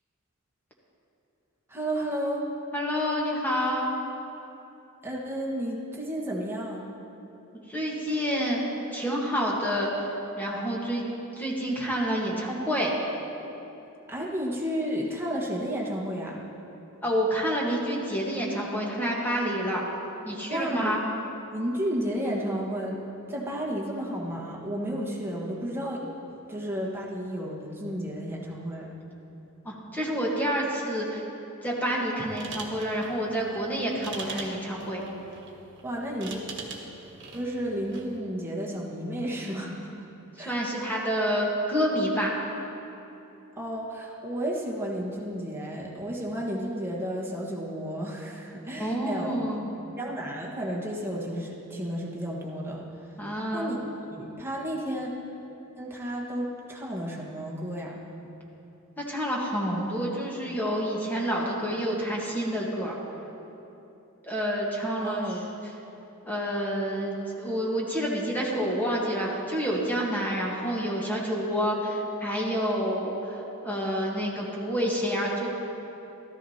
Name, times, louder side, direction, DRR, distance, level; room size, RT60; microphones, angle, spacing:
voice 1, 1.7-2.5 5.0-6.9 14.1-16.4 20.5-20.9 21.5-23.0 23.3-26.0 26.5-28.9 35.8-36.4 37.3-40.1 40.4-40.6 43.6-49.4 50.0-53.2 53.5-53.8 54.1-55.1 55.8-58.0 65.0-65.5, equal, 10° right, -4 dB, 1.5 m, -32 dB
voice 2, 2.7-3.9 7.7-11.1 11.3-12.9 17.0-19.8 20.2-21.0 29.6-31.2 31.6-35.0 40.4-42.3 48.8-49.7 53.2-53.7 59.0-62.9 64.2-65.4 66.2-75.5, equal, 10° left, -4 dB, 1.4 m, -28 dB
sound 1, 32.3-38.2, right 4 dB, 55° right, 1.3 m, -43 dB
13.5 x 13.5 x 2.9 m, 3.0 s
head